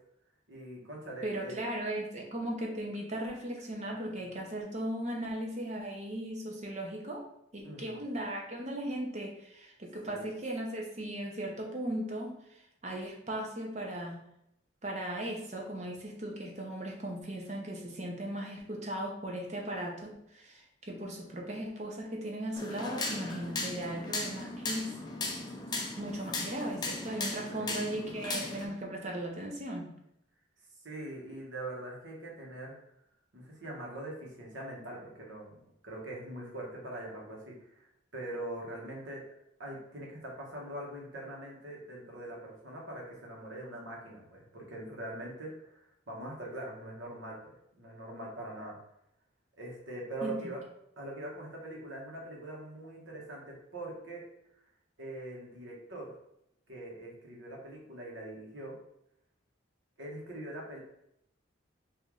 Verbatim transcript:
Y cónchale, Pero eh, claro, es como que te invita a reflexionar porque hay que hacer todo un análisis ahí sociológico. ¿Y qué ujú, onda? ¿Qué onda la gente? Lo que pasa es sí, que no sé si en cierto punto hay espacio para, para eso, como dices tú, que estos hombres confiesan que se sienten más escuchados por este aparato que por sus propias esposas que tienen a su lado. Imagínate ya el problema es mucho más grave, ¿cierto? Hay un trasfondo allí que tenemos que prestarle atención. sí, y de verdad que hay que tener, no sé si llamarlo deficiencia mental, porque lo, creo que es muy fuerte para llamarlo así, pero realmente hay, tiene que estar pasando algo internamente dentro de la persona para que se enamore de una máquina, pues, porque realmente, vamos a estar claros, no es normal, pues, no es normal para nada. Este, pero a lo que iba, Y a lo que iba con esta película, es una película muy interesante porque el director que escribió la película y la dirigió, él escribió la película.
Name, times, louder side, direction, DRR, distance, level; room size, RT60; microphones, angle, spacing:
voice 1, 0.5-1.6 7.6-8.0 10.0-10.3 27.5-27.7 30.8-32.8 33.3-39.2 39.6-47.5 47.8-48.8 49.6-50.6 51.0-54.2 55.0-56.1 56.7-58.7 60.0-60.8, right 1 dB, 75° right, -2 dB, 1.2 m, -42 dB
voice 2, 1.2-7.2 7.5-12.3 12.8-14.2 14.8-25.0 26.0-29.9 50.2-50.5, right 1 dB, 35° right, 0 dB, 0.7 m, -37 dB
sound 1, 22.6-28.7, left 2 dB, 20° left, 0.4 m, -37 dB
3.0 x 2.7 x 3.7 m, 0.77 s
head